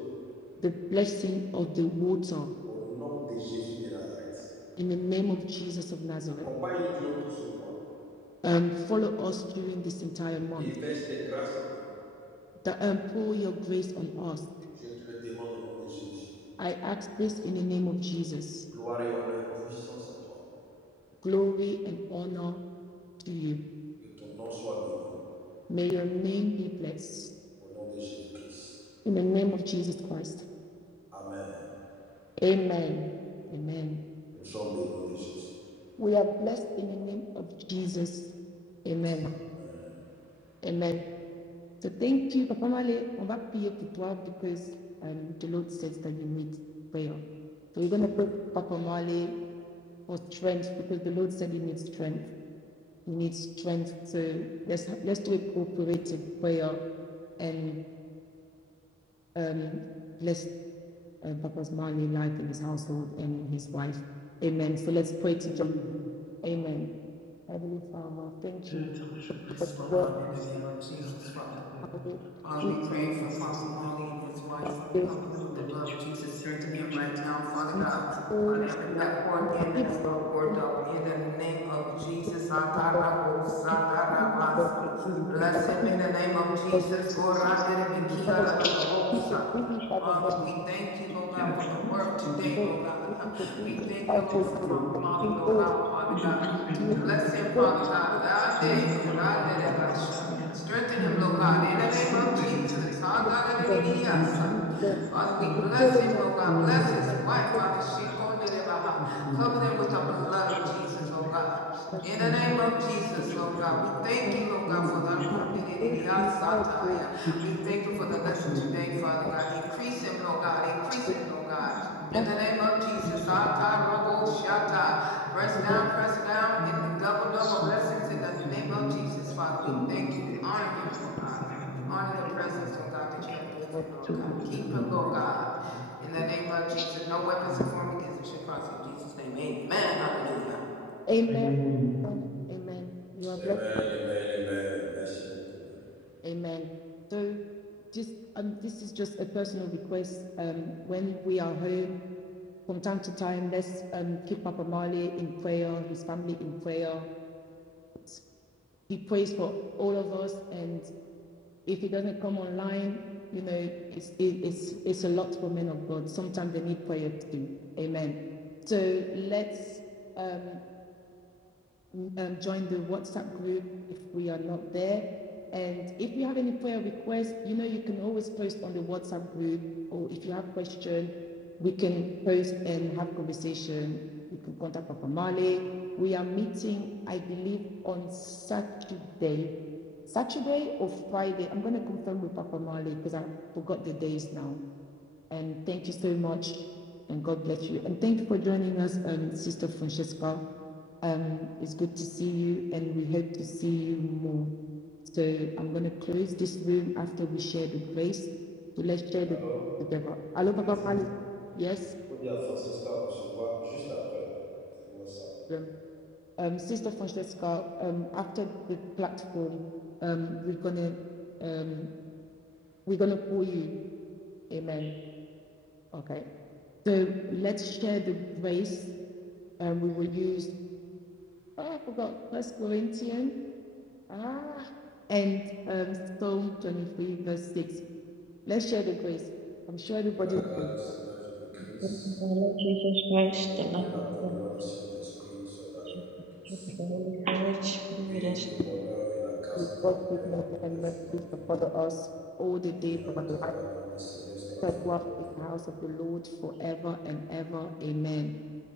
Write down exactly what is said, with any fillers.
the blessing of the water. In the name of Jesus of Nazareth. Um, follow us during this entire month. That, um, pour your grace on us. I ask this in the name of Jesus. Glory and honor to you. May your name be blessed. In the name of Jesus Christ. Amen. Amen. Amen. We are blessed in the name of Jesus. Amen. Amen. So thank you, Papa Male. On va prier pour toi because um, the Lord says that you need prayer. So we're going to pray for Papa Male for strength because the Lord said he needs strength. He needs strength. So let's let's do a cooperative prayer and um, bless uh, Papa's Male life in his household and his wife. Amen. So let's pray together. Amen. Heavenly Father, thank you for the work. We pray for Father Molly and his wife. The blood of Jesus strengthen him right now, Father God. On every backward and every forward up in the name of Jesus. Bless him in the name of Jesus. Father, we thank you, Lord God, for the work today, Lord God. We thank you, Lord, for Father Molly, Lord God, Father God. Bless him, Father God. Strengthen him, Lord God, in the name of Jesus. Father, we bless him, Lord God. Bless his wife, Father. She cover them with the blood of Jesus, Lord God. In the name of Jesus, Lord God. We thank you, Lord God, for the we thank you for the lesson today, Father God. Increase him, Lord God. Increase him, Lord God. In the name of Jesus. Press down, press down, in the double, double blessings in the name of Jesus, Father. We thank you. We honor you, Lord God. Honor the presence, Lord God, that you have given, Lord God. Keep him, Lord God. In the name of Jesus. No weapons formed against him shall prosper. In Jesus' name, amen. Hallelujah. Amen. Amen. You are blessed. Amen. Amen. So, just um, this is just a personal request. Um, when we are home, from time to time, let's um, keep Papa Male in prayer, his family in prayer. He prays for all of us, and if he doesn't come online, you know, it's it, it's it's a lot for men of God. Sometimes they need prayer too. Amen. So let's um, um, join the WhatsApp group if we are not there. And if you have any prayer requests, you know, you can always post on the WhatsApp group, or if you have questions, we can post and have conversation. You can contact Papa Male. We are meeting, I believe, on Saturday. Saturday or Friday? I'm going to confirm with Papa Male because I forgot the days now. And thank you so much, and God bless you. And thank you for joining us, um, Sister Francesca. Um, it's good to see you, and we hope to see you more. So I'm going to close this room after we share the grace. So let's share the together. Hello, Papa Male. Yes. Um, Sister Francesca, um, after the platform, um, we're gonna um, we're gonna call you. Amen. Okay. So let's share the grace. Um, we will use. Oh, I forgot. First Corinthians. Ah, and um, Psalm twenty-three, verse six. Let's share the grace. I'm sure everybody. Lord Jesus Christ, the love of God, the Holy Spirit, be with us. God goodness and mercy to follow us all the days of our life. That walk in the house of the Lord forever and ever. Amen.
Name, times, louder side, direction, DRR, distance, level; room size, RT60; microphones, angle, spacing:
voice 1, 0.6-2.5 4.8-6.5 8.4-10.7 12.6-14.4 16.6-18.6 21.2-22.6 23.3-23.6 25.7-27.3 29.1-30.3 32.4-33.1 33.5-34.0 36.0-38.2 38.8-39.3 40.6-41.1 41.8-44.6 45.0-46.5 46.9-47.2 47.7-48.3 48.5-49.4 50.1-52.3 53.1-56.8 57.4-57.8 59.4-59.8 60.2-60.4 61.2-64.0 64.4-65.7 66.4-66.9 67.5-68.9 69.6-70.1 72.0-72.2 72.6-72.8 74.6-75.1 77.7-77.9 78.3-78.7 79.4-80.0 80.5-80.6 82.9-83.1 84.6-84.7 85.5-85.9 86.7-86.8 88.4-88.7 89.1-89.2 89.5-90.4 92.4-92.7 93.2-94.8 95.2-95.7 96.8-97.0 97.5-97.7 98.1-98.2 103.1-103.3 103.7-103.8 104.5-105.0 105.8-106.2 106.8-107.1 107.5-107.6 111.9-112.0 114.3-114.4 115.3-117.1 117.7-117.8 122.1-122.3 125.7-125.8 133.7-133.9 136.2-136.3 141.1-141.5 142.0-143.6 146.2-146.7 147.1-147.4 147.9-148.1 148.4-152.0 152.7-157.1 158.1-158.2 158.9-160.8 161.7-163.0 163.3-167.5 167.8-168.2 168.7-169.5 170.2-170.6 171.9-173.6 174.1-175.0 175.5-179.6 179.9-181.1 181.6-184.0 184.3-185.6 186.0-189.5 190.1-193.3 193.6-194.6 195.3-196.6 197.1-200.4 201.0-204.5 205.1-208.3 208.8-209.4 209.9-211.1 211.5-211.9 215.5-215.7 216.4-219.6 220.0-221.0 221.4-221.9 222.9-223.8 224.5-225.0 225.9-226.3 226.9-228.8 229.6-230.5 231.6-233.4 234.1-234.7 235.1-237.7 238.5-239.2 239.7-240.7 249.6-251.2 251.5-252.1 252.4-253.5 254.6-255.0 255.4-258.3, left 2 dB, 20° left, 9 dB, 0.3 m, -31 dB
voice 2, 2.7-4.5 6.3-7.7 10.6-11.8 14.7-16.3 18.7-20.4 24.0-25.1 27.6-28.8 31.1-31.6 34.3-35.5 39.6-40.0 143.3-145.8 209.3-209.6 210.6-211.0 212.1-214.3 214.8-215.3 240.1-242.2 243.3-246.7 248.0-249.9 250.2-251.5 252.8-255.2, equal, 10° right, -8 dB, 2.3 m, -37 dB
voice 3, 65.4-65.9 68.7-69.9 70.5-70.7 70.9-71.9 72.9-73.3 73.6-74.2 74.5-75.1 75.5-76.0 76.2-77.0 77.4-78.1 78.5-79.0 80.2-80.3 84.1-85.5 87.3-87.5 87.9-88.2 88.6-88.7 90.1-90.5 91.4-92.0 92.2-92.6 93.7-94.0 94.3-95.1 96.1-97.5 97.7-98.3 98.6-103.0 103.6-105.0 105.4-105.8 106.4-108.2 109.0-110.1 110.5-110.7 111.0-111.4 111.9-112.4 112.7-112.8 113.1-114.1 114.6-116.0 117.2-117.5 118.0-119.5 120.0-120.5 121.6-122.3 123.0-123.7 124.2-124.8 125.3-125.8 126.6-126.9 127.4-130.4 130.8-132.7 133.3-133.4 134.0-134.9 135.7-135.8 136.8-136.9 137.2-137.7 141.3-142.0, left 1 dB, 40° left, 1 dB, 1.0 m, -34 dB
voice 4, 69.4-71.5 72.4-74.9 75.3-78.0 78.5-84.8 85.3-89.1 89.3-89.4 90.0-92.1 92.4-94.4 94.7-96.4 96.8-100.3 100.7-104.5 104.8-121.7 122.1-129.1 129.4-131.4 131.7-140.6, left 2 dB, 85° left, 0 dB, 1.3 m, -30 dB
voice 5, 241.6-244.3 245.9-246.0 246.4-248.5, right 3 dB, 35° right, 7 dB, 0.5 m, -30 dB
9.0 x 8.3 x 4.2 m, 2.9 s
head